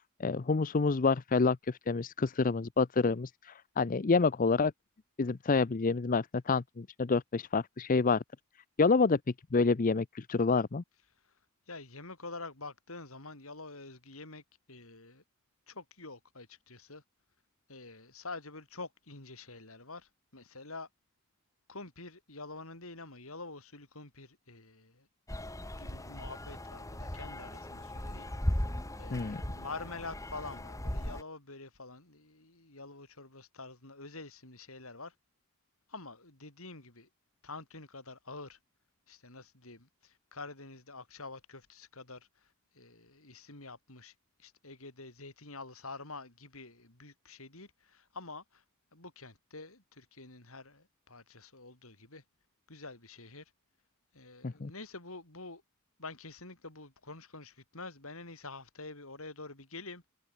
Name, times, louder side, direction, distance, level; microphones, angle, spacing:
voice 1, 0.2-4.7 5.2-8.2 8.8-9.2 9.5-10.8 29.1-29.4 54.4-54.7, left 4 dB, 40° left, 0.5 m, -28 dB
voice 2, 11.7-15.2 15.7-17.0 17.7-20.9 21.7-25.1 25.7-28.3 29.0-35.1 35.9-37.1 37.4-38.6 39.1-42.3 42.7-44.1 44.4-48.6 48.9-52.2 52.7-53.4 54.1-55.6 56.0-60.0, left 3 dB, 70° left, 5.4 m, -47 dB
sound 1, 25.3-31.2, left 1 dB, 15° left, 1.7 m, -37 dB
head